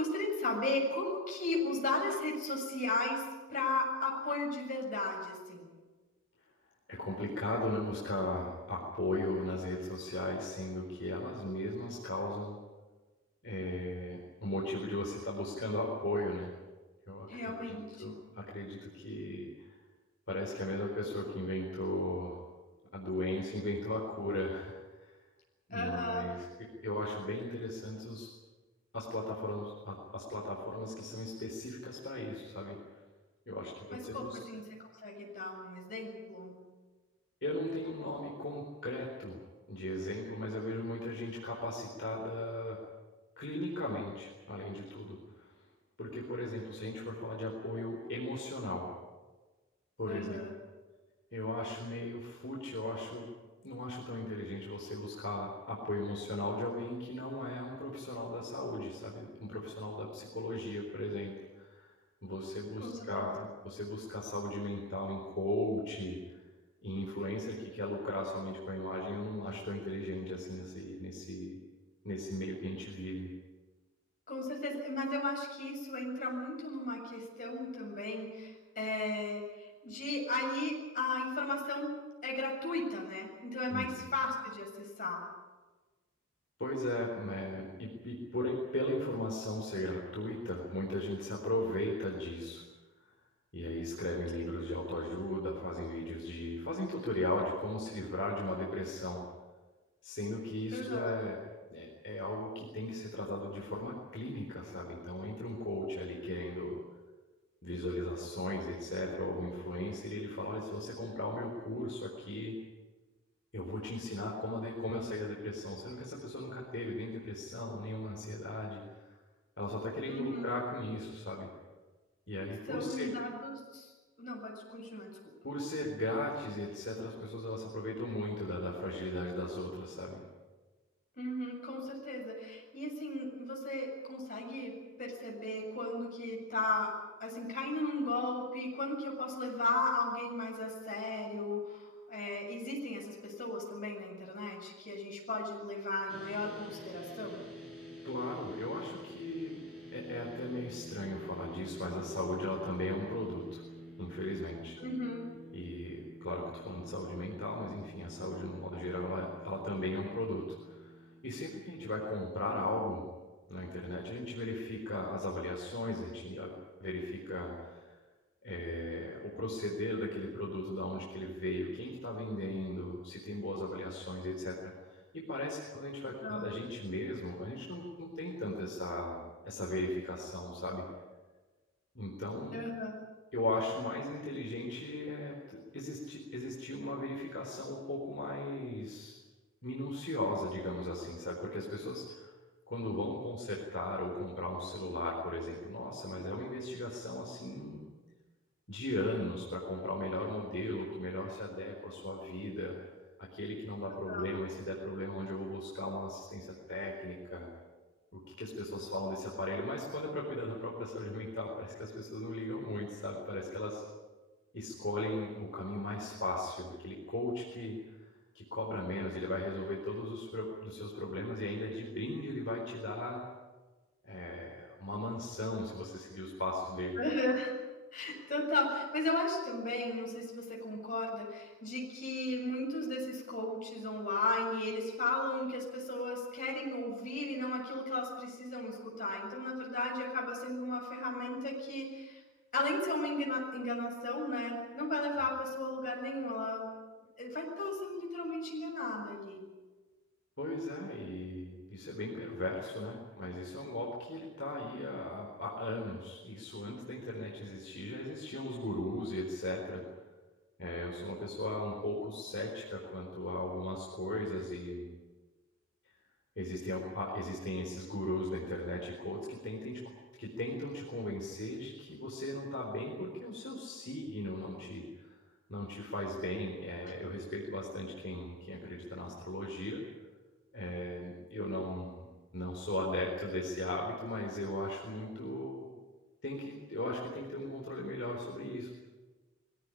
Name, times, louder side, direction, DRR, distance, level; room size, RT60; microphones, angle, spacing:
voice 1, 0.0-5.7 17.3-18.1 25.7-26.3 33.9-34.6 35.0-36.6 50.1-50.5 62.8-62.9 63.2-63.3 74.3-81.9 82.2-85.3 100.7-101.1 120.1-120.5 122.7-123.9 124.2-125.2 131.2-134.7 135.0-136.9 137.2-147.4 154.8-155.3 176.2-176.5 182.5-182.9 204.1-204.3 227.0-227.5 227.9-242.2 242.5-246.7 247.2-249.4 276.8-276.9, left 2 dB, 40° left, -1 dB, 7.5 m, -36 dB
voice 2, 6.9-12.6 13.4-16.5 17.1-19.8 20.3-22.4 22.9-25.2 25.7-28.3 28.9-32.8 33.5-34.4 37.4-39.4 39.7-42.8 43.4-45.6 46.0-48.9 50.0-50.5 51.3-53.3 53.6-61.9 62.2-66.4 66.8-71.6 72.0-73.3 83.7-84.1 86.6-92.6 93.5-99.3 100.0-101.4 101.7-106.7 107.6-112.5 113.5-119.2 119.6-121.5 122.3-123.1 125.4-130.2 148.0-149.6 149.9-153.6 154.0-154.8 155.5-163.1 163.5-166.5 166.8-167.9 168.4-180.8 181.9-182.6 183.3-189.2 189.6-192.3 192.7-197.8 198.7-202.7 203.3-207.5 208.1-213.8 214.5-218.1 218.3-223.2 224.0-227.0 250.4-260.0 260.6-264.9 266.4-275.1 275.5-279.8 280.5-282.1 282.3-285.7 286.2-288.7, left 1 dB, 60° left, -2 dB, 4.2 m, -37 dB
Dist Chr EMj, 146.1-162.4, equal, ahead, 5.9 m, -50 dB
22.5 x 17.5 x 10.0 m, 1.2 s
head